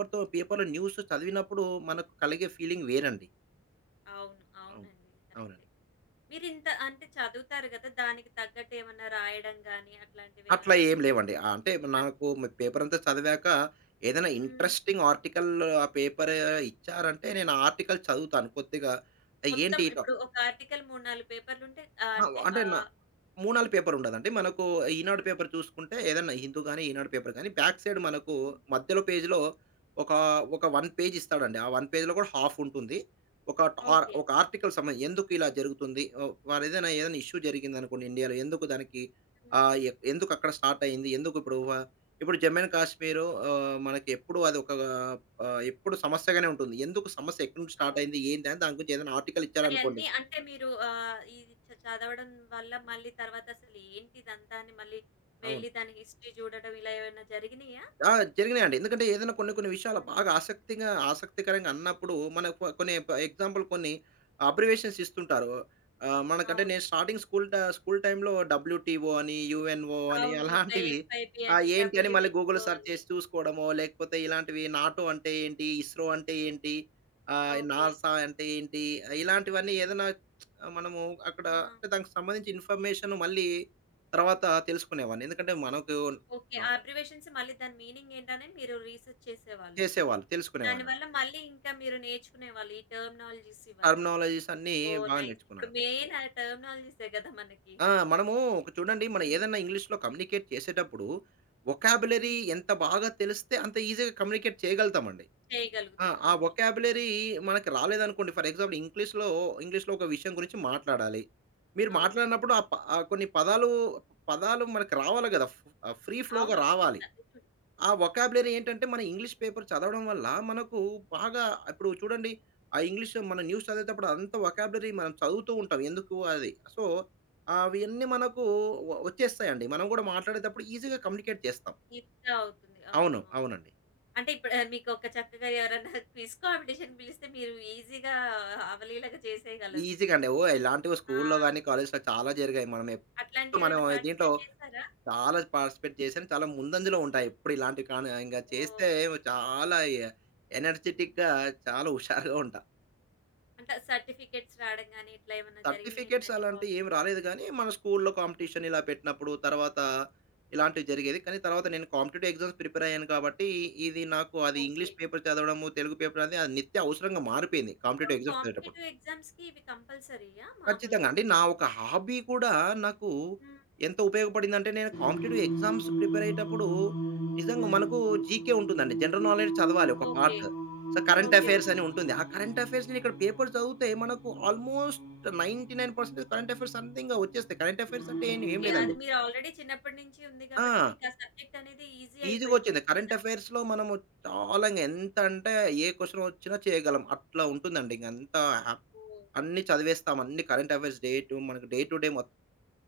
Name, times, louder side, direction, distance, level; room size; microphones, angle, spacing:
voice 1, 0.0-3.2 4.7-4.9 5.3-5.6 10.5-13.7 14.0-19.0 19.4-19.9 22.2-22.8 23.4-29.5 30.0-33.0 33.5-39.1 39.5-41.9 42.2-50.0 55.4-55.6 58.0-64.0 64.4-65.6 66.0-71.0 71.5-76.8 77.3-80.1 80.6-83.6 84.1-86.2 86.6-86.7 89.8-90.8 93.8-95.6 97.8-101.2 101.7-105.2 106.0-111.2 111.8-114.0 114.3-115.5 115.8-117.0 117.8-122.4 122.7-127.1 127.5-131.6 132.9-133.6 139.7-143.0 143.5-144.4 145.1-150.1 150.5-152.6 155.6-160.1 160.5-168.5 170.7-173.4 173.8-176.9 177.4-180.5 181.0-185.0 185.2-188.9 190.6-190.9 192.2-198.8 199.3-202.3, right 6 dB, 40° right, 0.3 m, -29 dB
voice 2, 4.1-5.1 6.3-10.6 14.4-14.7 19.5-22.9 25.1-25.3 28.4-28.6 33.8-34.2 39.4-39.6 47.8-48.1 49.6-51.5 51.8-55.0 55.4-57.9 60.0-60.1 66.4-66.8 70.1-73.0 77.5-77.9 81.4-81.8 86.3-89.0 89.3-89.8 90.6-93.9 94.8-97.8 99.2-99.5 102.2-102.4 105.5-106.0 106.2-106.4 111.9-112.1 116.3-116.8 131.9-133.0 134.1-139.9 141.1-141.6 143.2-144.0 144.4-144.9 147.2-147.3 148.5-148.9 153.6-156.1 156.5-156.6 164.5-164.9 168.0-168.5 168.7-171.1 173.4-173.6 177.6-177.9 180.0-180.4 181.2-181.6 188.6-192.6 193.1-193.2 198.9-199.3, left 5 dB, 55° left, 0.5 m, -37 dB
Singing, 174.9-189.0, right 3 dB, 15° left, 1.1 m, -35 dB
6.2 x 2.6 x 3.1 m
head